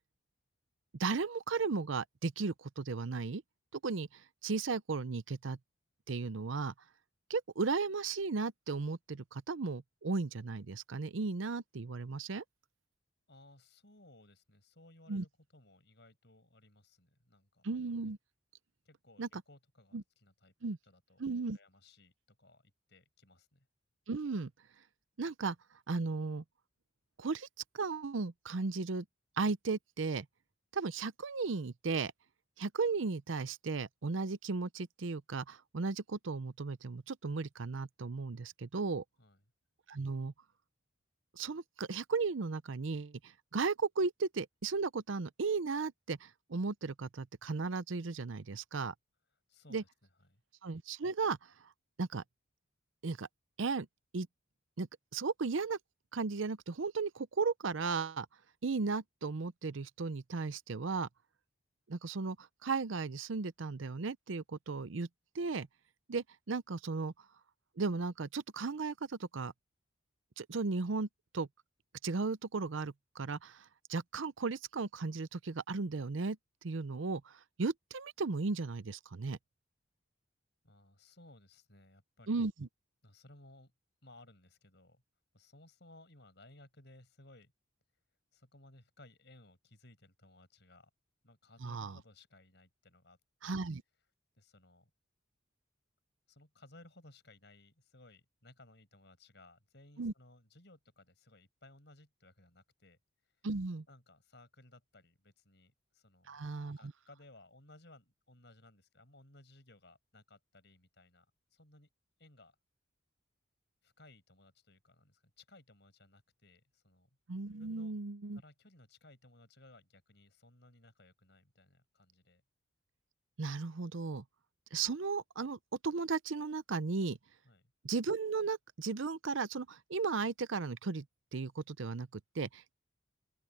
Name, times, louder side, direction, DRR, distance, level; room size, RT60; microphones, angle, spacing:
voice 1, 1.0-3.4 3.8-5.6 6.1-6.7 7.3-12.4 15.1-15.2 17.6-18.2 19.2-19.4 19.9-20.0 20.6-20.8 21.2-21.6 24.1-24.5 25.2-25.6 25.9-26.4 27.2-27.5 27.7-29.0 29.4-30.3 30.7-32.1 32.6-39.0 39.9-40.3 41.3-48.9 49.7-49.8 50.6-51.4 52.0-52.2 53.0-53.3 53.6-53.9 54.1-54.3 54.8-55.8 56.1-58.3 58.6-61.1 61.9-65.1 65.3-65.7 66.1-67.1 67.8-69.5 70.4-71.1 71.3-71.5 72.0-76.4 76.6-79.4 82.3-82.7 91.6-92.0 93.4-93.8 100.0-100.1 103.4-103.8 106.3-106.9 117.3-118.4 123.4-124.2 124.7-125.6 125.8-127.2 127.8-131.0 131.3-132.1 132.4-132.7, right 4 dB, 75° right, 0.6 m, -35 dB
voice 2, 13.3-17.7 18.8-21.2 21.5-23.7 39.2-39.4 49.5-49.9 50.2-50.4 80.6-82.4 83.0-83.7 84.0-85.0 85.3-87.5 88.3-90.9 91.2-93.6 94.3-94.9 96.3-103.0 103.9-111.3 111.5-111.9 112.2-112.6 113.8-117.1 117.5-118.0 118.3-122.4 127.4-127.6, left 2 dB, 55° left, 7.6 m, -60 dB
open air
head